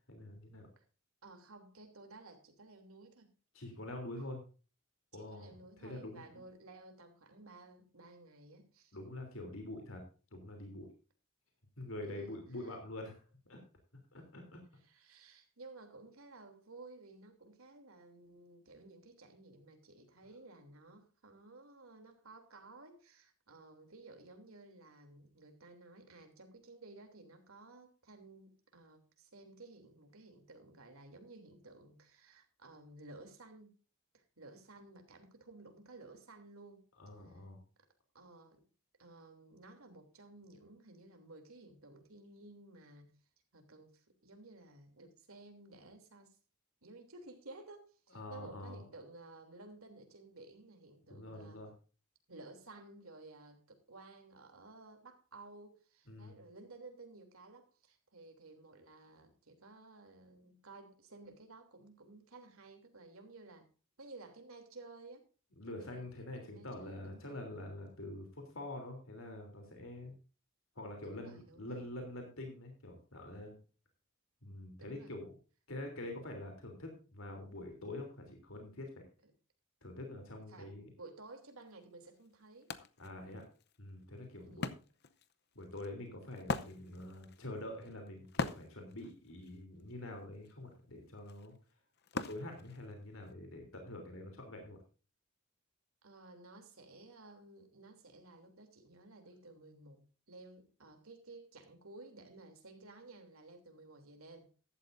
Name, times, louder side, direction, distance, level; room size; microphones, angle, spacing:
voice 1, 0.1-0.7 3.5-4.4 5.1-6.4 8.9-10.0 10.3-10.9 11.8-13.6 14.1-14.6 37.0-37.6 48.1-48.8 51.1-51.7 56.1-56.4 65.6-70.1 70.7-73.5 74.4-75.3 75.7-79.0 79.8-80.9 83.0-83.5 83.8-84.7 85.5-91.5 92.1-94.8, left 1 dB, 70° left, 3.2 m, -46 dB
voice 2, 1.2-3.3 4.2-4.3 5.1-9.0 12.1-12.8 14.8-33.7 34.1-36.8 37.2-37.4 38.1-38.7 39.0-43.2 43.5-46.4 46.8-51.6 52.3-63.7 64.0-65.3 65.8-67.4 71.0-71.8 74.8-75.1 80.5-82.7 84.4-84.8 96.0-104.5, right 2 dB, 80° right, 3.1 m, -55 dB
Wood, 81.6-81.7 82.1-93.3, left 3 dB, 50° left, 0.8 m, -43 dB
14.5 x 12.0 x 2.6 m
head